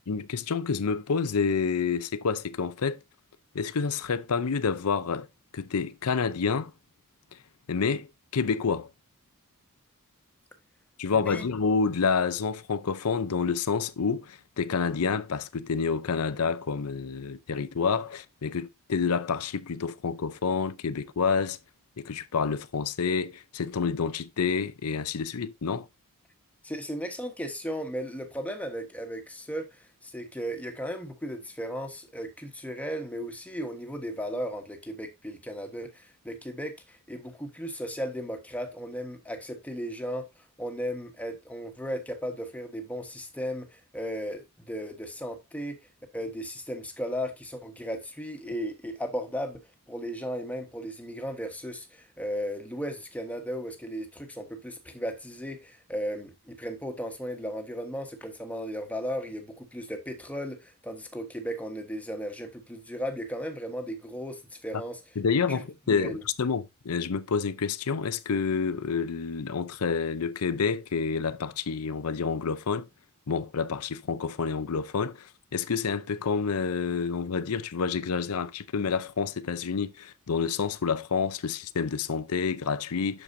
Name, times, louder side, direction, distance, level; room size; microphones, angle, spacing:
voice 1, 0.1-3.0 3.5-5.3 5.5-6.7 7.7-8.1 8.3-8.9 11.0-21.6 22.0-25.9 65.2-72.9 73.3-83.2, left 5 dB, 90° left, 0.6 m, -28 dB
voice 2, 11.1-11.5 26.6-40.3 40.6-45.8 46.1-49.6 49.9-65.0 65.5-66.2, equal, 5° left, 1.3 m, -36 dB
8.7 x 6.6 x 2.7 m
head